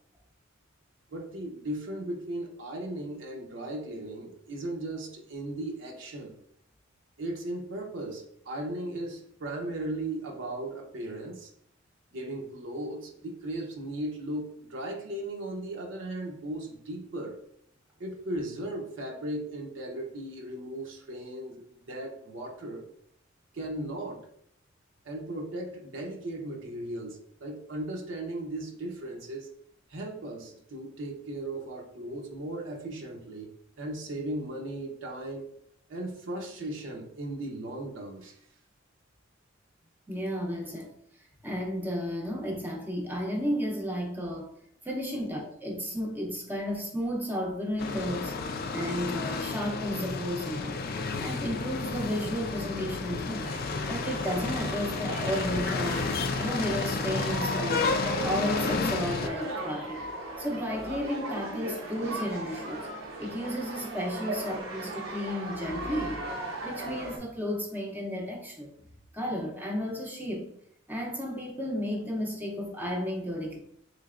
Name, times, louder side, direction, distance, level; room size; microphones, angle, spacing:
voice 1, 1.1-6.3 7.2-11.5 12.1-17.4 18.0-22.9 23.5-24.3 25.0-29.5 29.9-33.5 33.8-35.5 35.9-38.4 55.6-55.7, right 1 dB, 70° right, 0.7 m, -37 dB
voice 2, 40.1-40.9 41.4-44.5 44.8-53.5 53.9-56.1 56.4-58.0 58.2-60.0 60.4-68.7 69.1-70.5 70.9-73.6, equal, 10° right, 0.6 m, -33 dB
sound 1, 47.8-59.3, left 4 dB, 50° left, 0.3 m, -31 dB
sound 2, 53.4-67.2, right 2 dB, 90° right, 0.9 m, -38 dB
3.8 x 3.2 x 2.4 m
head